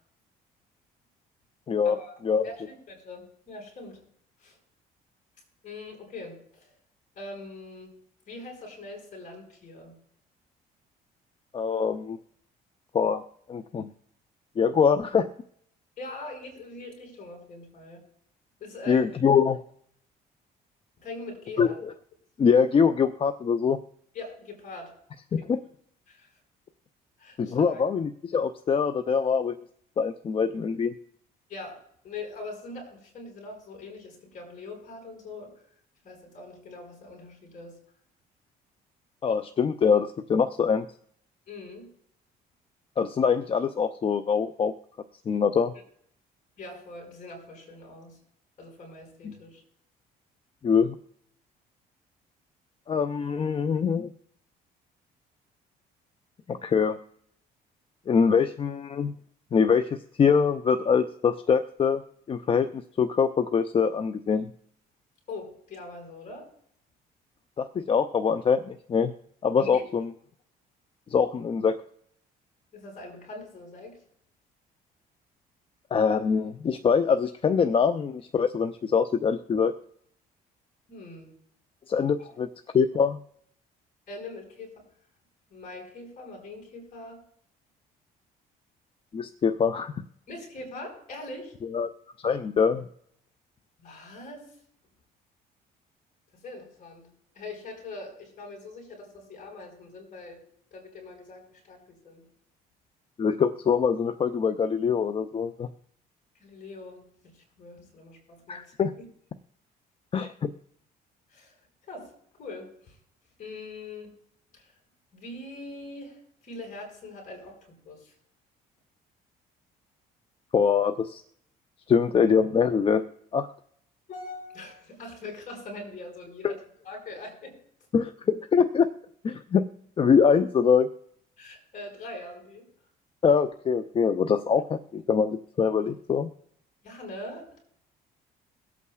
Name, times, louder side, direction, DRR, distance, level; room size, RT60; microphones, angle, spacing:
voice 1, 1.7-2.0 2.2-2.5 11.5-12.2 12.9-13.2 13.5-13.9 14.6-15.3 18.9-19.6 21.6-21.9 22.4-23.8 25.3-25.6 27.4-29.5 30.0-30.9 39.2-40.9 43.0-44.7 45.3-45.7 49.2-49.3 50.6-50.9 52.9-54.1 56.5-57.0 58.1-59.1 59.5-59.9 60.2-62.0 62.3-64.5 67.6-69.1 69.4-70.1 71.1-71.8 75.9-79.7 81.9-82.5 82.7-83.2 89.1-89.9 91.7-91.9 92.2-92.8 103.2-105.7 108.5-108.9 110.1-110.5 120.5-121.2 121.9-123.0 123.3-123.5 126.4-126.5 127.9-128.9 129.2-129.7 130.0-130.9 133.2-136.3, left 6 dB, 35° left, 9 dB, 0.6 m, -24 dB
voice 2, 2.4-4.0 4.4-4.6 5.6-6.7 7.2-7.9 8.3-9.9 16.0-18.0 18.6-19.0 21.0-21.8 24.1-24.9 25.3-25.6 26.1-26.3 27.2-27.8 31.5-31.8 32.0-35.5 36.0-37.8 41.5-41.9 46.6-48.2 48.6-49.6 65.3-66.5 69.6-69.8 72.7-74.0 80.9-81.3 82.2-82.3 84.1-84.8 85.5-87.2 90.3-91.5 93.8-94.5 96.3-97.1 97.3-100.4 100.7-102.2 106.4-108.6 108.9-109.0 111.3-111.6 111.8-112.1 112.4-113.0 113.4-114.1 114.5-114.7 115.1-116.2 116.4-118.1 124.1-126.5 126.8-127.6 131.4-132.7 136.8-137.6, left 2 dB, 50° left, 0 dB, 5.3 m, -42 dB
22.5 x 8.4 x 2.4 m, 0.67 s
cardioid pair, 110°, 17 cm